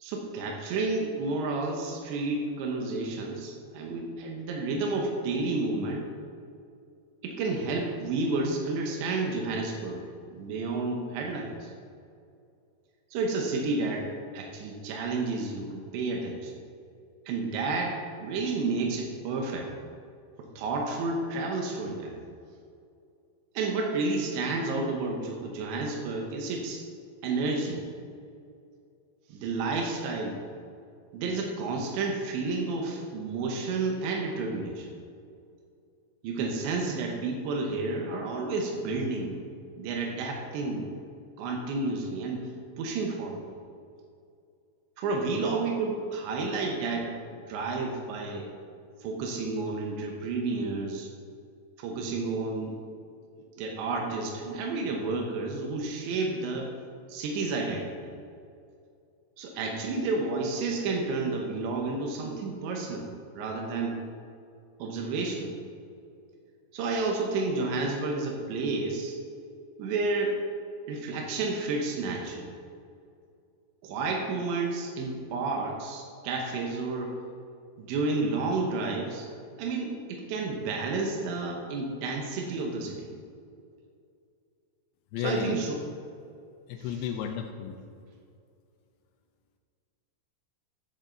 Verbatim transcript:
So capturing moral street conversations, I mean, at the rhythm of daily movement, it can help viewers understand Johannesburg beyond headlines. So it's a city that actually challenges you to pay attention, and that really makes it perfect for thoughtful travel storytelling. And what really stands out about Jo- Johannesburg is its energy, the lifestyle. There is a constant feeling of motion and determination. You can sense that people here are always building, they're adapting continuously and pushing forward. For a vlog, we could highlight that drive by focusing on entrepreneurs, focusing on their artists and everyday workers who shape the city's identity. So actually their voices can turn the vlog into something personal rather than observational. So I also think Johannesburg is a place where reflection fits naturally. Quiet moments in parks, cafes, or during long drives, I mean, it can balance the intensity of the city. So I think, Really, so, it will be wonderful.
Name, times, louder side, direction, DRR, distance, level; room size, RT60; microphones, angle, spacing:
voice 1, 0.0-6.1 7.2-10.0 10.3-11.7 13.1-14.1 14.3-16.5 17.3-19.7 20.4-22.2 23.5-26.8 27.2-27.8 29.3-30.4 31.1-34.9 36.2-39.4 39.8-40.9 41.4-42.5 42.8-43.5 45.0-48.5 49.0-51.1 51.8-52.8 53.6-56.7 57.1-58.1 59.4-64.0 64.8-65.5 66.7-69.2 69.8-70.4 70.9-72.5 73.8-77.2 77.8-79.3 79.6-83.1 85.2-85.8 86.8-87.1, right 3 dB, 85° right, 1 dB, 3.4 m, -31 dB
voice 2, 85.1-85.6 86.7-87.8, left 8 dB, 80° left, 2 dB, 2.7 m, -33 dB
13.0 x 8.4 x 3.9 m, 2.4 s
omnidirectional pair, 5.0 m